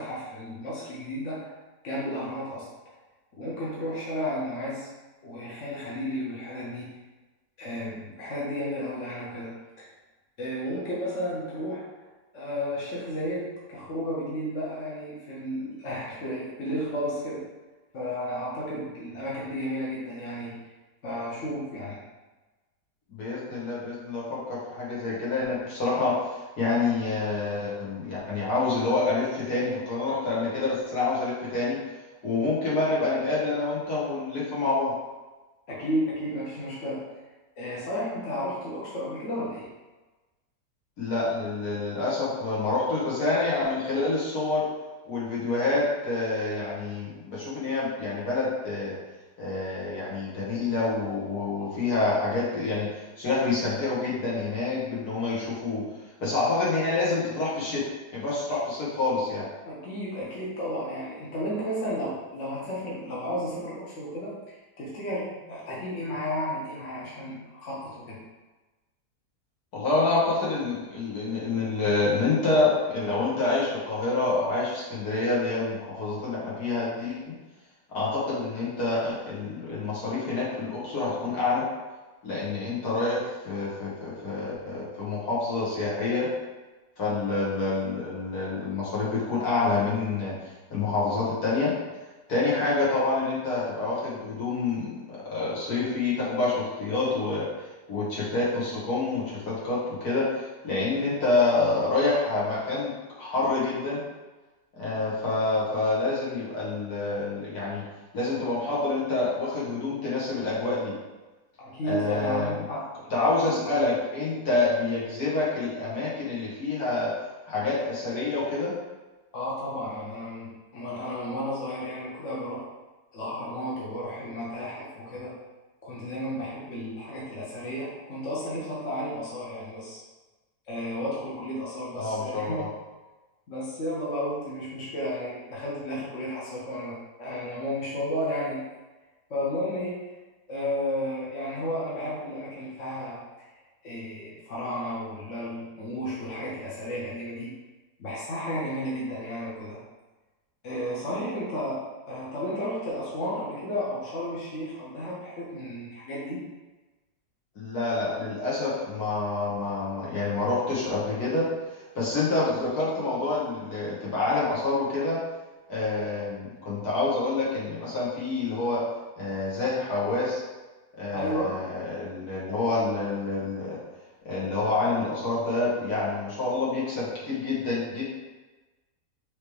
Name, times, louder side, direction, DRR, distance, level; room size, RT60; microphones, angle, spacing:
voice 1, 0.0-1.5 1.8-2.7 3.3-4.9 5.2-6.9 7.6-9.9 10.4-11.8 12.3-17.4 17.9-20.6 21.0-22.0 35.7-37.0 37.6-39.7 59.6-68.2 111.6-114.0 119.3-122.6 123.1-125.3 125.8-130.0 130.7-132.6 133.5-138.7 139.3-140.1 140.5-143.5 143.8-147.5 148.0-149.8 150.6-156.4 171.1-171.5, equal, 50° left, -6 dB, 1.2 m, -33 dB
voice 2, 23.1-31.8 32.2-34.9 41.0-44.7 45.1-48.9 49.4-52.9 53.2-55.8 56.2-57.8 58.1-59.5 69.7-77.2 77.9-81.6 82.2-86.3 87.0-90.4 90.7-91.7 92.3-97.5 97.9-102.9 103.2-104.0 104.8-107.8 108.1-110.9 111.8-112.6 113.1-117.1 117.5-118.7 131.9-132.7 157.6-165.2 165.7-168.8 169.2-170.4 171.0-173.8 174.3-178.0, left 3 dB, 65° left, -8 dB, 1.9 m, -27 dB
5.1 x 3.2 x 3.2 m, 1.2 s
omnidirectional pair, 1.8 m